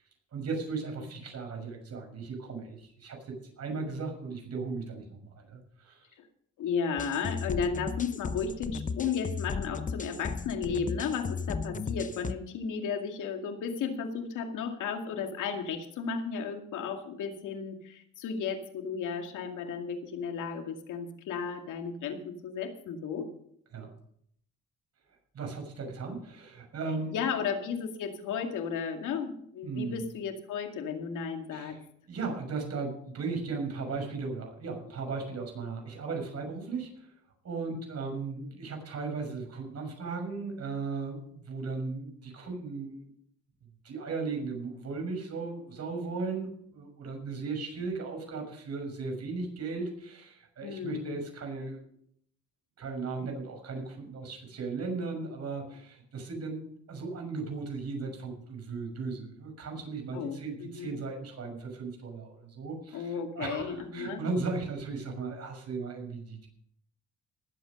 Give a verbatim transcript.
Und jetzt würde ich einfach viel klarer direkt sagen, nee, hier komme ich. Ich habe es jetzt einmal gesagt und ich wiederhole mich da nicht nochmal. Ne? Ja, und dann lass uns mal ruhig den Sprung jetzt machen, auch zum Erwachsenenleben. Ne? Was ist da passiert von dem Teenie, der sich äh, so ein bisschen versucht hat, noch raus oder es allen recht zu machen, ja irgendwo auch bis hin zu jetzt, wo du ja scheinbar dann wirklich in der Lage bist, ganz klar deine Grenzen zu setzen, so. Ja. Was hat sich da getan? Ähm, Ja, oder wie ist es jetzt heute oder ne? Wie wie bist du hm. jetzt heute, wenn du Nein sagst? Ja, das, da bringe ich gerne ein paar Beispiele oder ja, ein paar Beispiele aus meiner. Ich arbeite freiberuflich und ähm, ich habe teilweise Kundenanfragen, äh, wo dann die Kunden die eierlegende Wollmilchsau Sau wollen äh, oder eine sehr schwierige Aufgabe für sehr wenig Geld. Äh, ich möchte Hm. jetzt keine keine Namen nennen und auch keine Kunden aus speziellen Ländern, aber das sind dann so Angebote jenseits von Gut und Bö- Böse. Ne? Kannst du nicht mal die Oh. zehn, die zehn Seiten schreiben für fünf Dollar oder so? Okay. Und Aha. dann sage ich natürlich, sag mal, hast du dir mal irgendwie die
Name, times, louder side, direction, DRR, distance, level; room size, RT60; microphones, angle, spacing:
voice 1, 0.3-6.1 23.7-23.9 25.3-27.2 29.6-30.0 31.5-31.8 32.1-37.1 37.4-43.0 43.8-51.8 52.8-66.5, right 4 dB, 55° right, 2 dB, 6.5 m, -36 dB
voice 2, 6.6-23.3 27.1-31.8 50.6-51.2 60.1-61.0 62.9-64.2, left 6 dB, 85° left, 4 dB, 2.3 m, -34 dB
sound 1, 7.0-12.3, left 5 dB, 25° left, 0.8 m, -35 dB
19.5 x 8.5 x 5.4 m, 0.66 s
cardioid pair, 90°, 30 cm